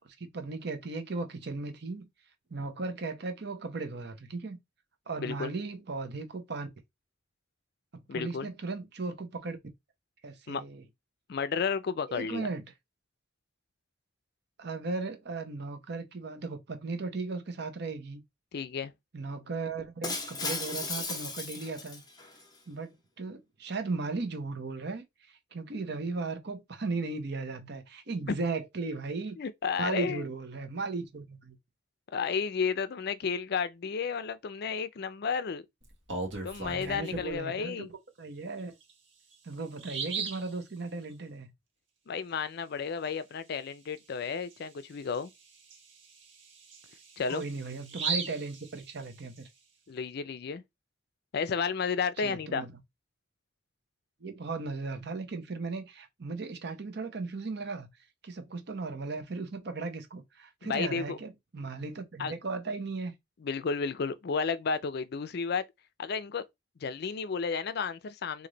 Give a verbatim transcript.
उसकी पत्नी कहती है कि वो किचन में थी, नौकर कहता है कि वो कपड़े धो रहा था, ठीक है, और बिल्कुल। माली पौधे को पानी। अब पुलिस ने बिल्कुल। तुरंत चोर को पकड़ लिया कैसे? मर्डरर को पकड़ एक लिया। मिनट। अगर अ, नौकर की बात देखो, पत्नी तो ठीक है उसके साथ रहेगी, ठीक है। नौकर कपड़े धो रहा था तो नौकर डेली आता है, बट शायद माली झूठ बोल रहा है, क्योंकि रविवार को पानी नहीं दिया जाता है। एग्जैक्टली exactly भाई, अरे माली झूठ बोल रहा है, माली झूठ भाई। भाई ये तो तुमने खेल काट दिए, मतलब तुमने एक नंबर। Alder तुम मजेदार मैंने तो निकल गए बोला है ना, भाई। तुमको पता ही है, तुमको पता ही है कि तुम्हारा दोस्त कितना टैलेंटेड है। भाई मानना पड़ेगा भाई, अपना टैलेंटेड तो है, चाहे कुछ भी कहो। चलो। कोई नहीं भाई, अब तुम्हारी टैलेंट की परीक्षा लेते हैं फिर। लीजिए लीजिए। भाई सवाल मजेदार था या चलो नहीं तुम था? बताओ। ये बहुत मजेदार था, लेकिन फिर मैंने मुझे स्टार्टिंग में थोड़ा कंफ्यूजिंग लगा कि सब कुछ तो नॉर्मल है, फिर उसने पकड़ा किसको, फिर भाई याद आया देखो। कि माली तो अ- पहले को आता ही नहीं है। बिल्कुल बिल्कुल, वो अलग बात हो गई। दूसरी बात, अगर इनको जल्दी नहीं बोला जाए ना तो आंसर सामने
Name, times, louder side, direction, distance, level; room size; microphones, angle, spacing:
voice 1, 0.0-2.1 2.5-4.6 5.1-6.7 8.1-9.6 10.2-10.8 12.1-12.6 14.6-18.2 19.1-22.0 22.7-25.0 25.5-29.4 29.8-31.6 36.6-37.9 38.2-38.8 39.4-41.5 47.3-49.5 52.2-52.7 54.2-57.9 58.2-63.1, right 3 dB, 60° right, 0.8 m, -36 dB
voice 2, 5.2-5.5 8.1-8.5 10.5-10.6 11.3-12.5 18.5-18.9 28.3-28.4 29.4-30.2 32.1-35.6 36.4-37.9 42.1-45.3 47.2-47.4 49.9-50.6 51.3-52.6 60.6-61.2 62.2-62.3 63.4-65.6 66.0-66.4 66.8-68.5, left 5 dB, 60° left, 0.4 m, -32 dB
Shatter, 20.0-22.4, left 3 dB, 20° left, 0.8 m, -36 dB
Bird vocalization bird call bird song, 35.9-37.3 38.8-38.9 39.3-39.4 39.8-40.5 44.0-44.1 44.5-44.6 45.1-49.4, right 5 dB, 75° right, 1.2 m, -37 dB
3.2 x 2.5 x 3.8 m
head